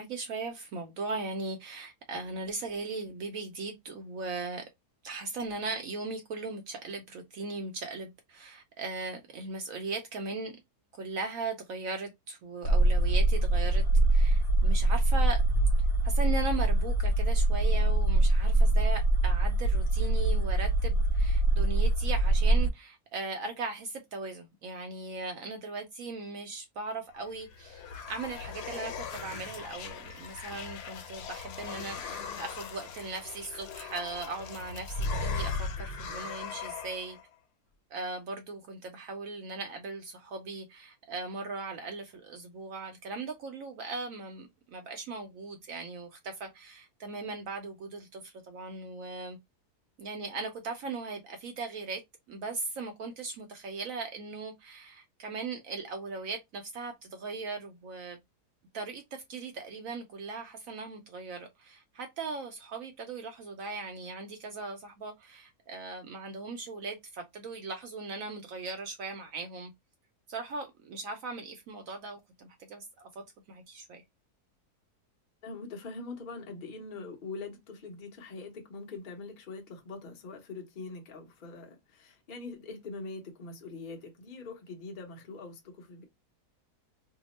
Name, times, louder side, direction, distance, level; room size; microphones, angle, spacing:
voice 1, 0.0-4.6 5.0-10.5 11.0-13.8 14.1-15.4 16.0-37.2 37.9-49.4 50.0-52.0 52.3-58.2 58.7-69.7 70.3-72.9 73.5-74.0, right 3 dB, 70° right, 0.8 m, -38 dB
sound 1, 12.6-22.7, right 2 dB, 65° left, 1.1 m, -24 dB
sound 2, 27.2-37.2, left 4 dB, 80° left, 1.2 m, -38 dB
voice 2, 75.4-86.0, left 3 dB, 45° left, 0.7 m, -43 dB
2.8 x 2.0 x 4.0 m
omnidirectional pair, 1.7 m